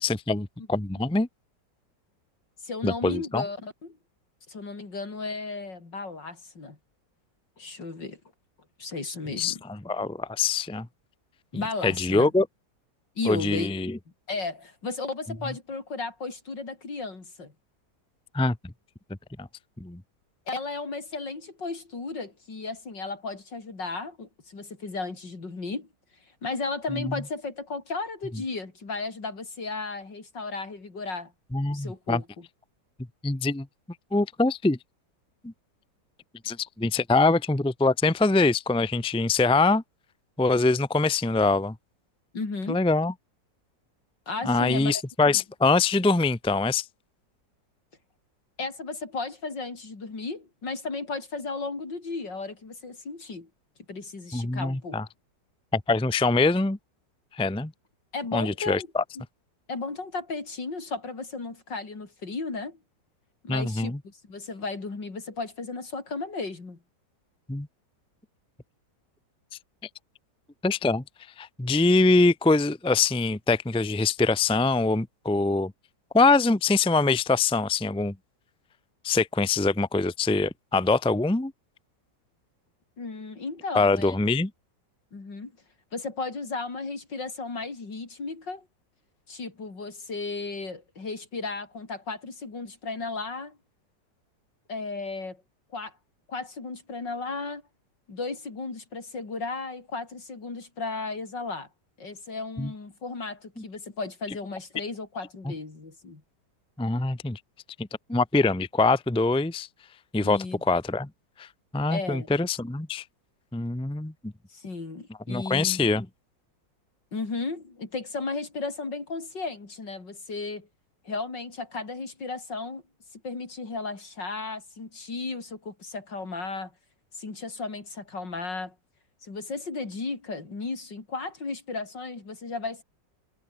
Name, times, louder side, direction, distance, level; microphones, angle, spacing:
voice 1, 0.0-1.3 2.8-3.4 9.4-10.9 11.8-12.4 13.3-14.0 18.3-18.6 19.4-19.5 19.8-20.0 26.9-27.1 31.5-32.2 33.2-33.7 34.1-34.8 35.4-35.5 36.4-39.8 40.4-41.7 42.7-43.1 44.4-46.8 54.3-55.0 55.7-56.8 57.3-57.7 58.3-59.0 63.5-64.0 67.5-67.7 70.6-71.0 71.4-75.7 76.1-78.1 79.0-81.5 83.7-84.5 102.6-102.7 105.4-105.5 106.8-107.4 107.8-109.7 110.1-110.4 110.7-111.1 111.4-111.5 111.7-113.0 113.5-114.3 115.3-116.1, left 3 dB, 5° left, 0.7 m, -24 dB
voice 2, 2.6-4.0 4.5-6.8 7.6-8.2 8.8-9.6 11.5-12.3 13.2-13.7 14.3-17.5 20.5-25.9 26.4-31.3 31.7-32.5 42.3-42.8 44.3-44.9 45.3-45.4 48.6-53.5 53.9-55.0 58.1-58.9 59.7-62.8 63.4-66.8 83.0-84.2 85.1-85.5 85.9-88.6 89.3-93.6 94.7-95.4 95.7-95.9 96.3-97.6 98.1-101.7 102.0-106.2 110.2-110.6 111.9-112.3 114.5-115.9 117.1-120.7 121.0-122.8 123.1-126.7 127.1-128.7 129.2-132.8, left 3 dB, 75° left, 4.9 m, -34 dB
omnidirectional pair, 2.0 m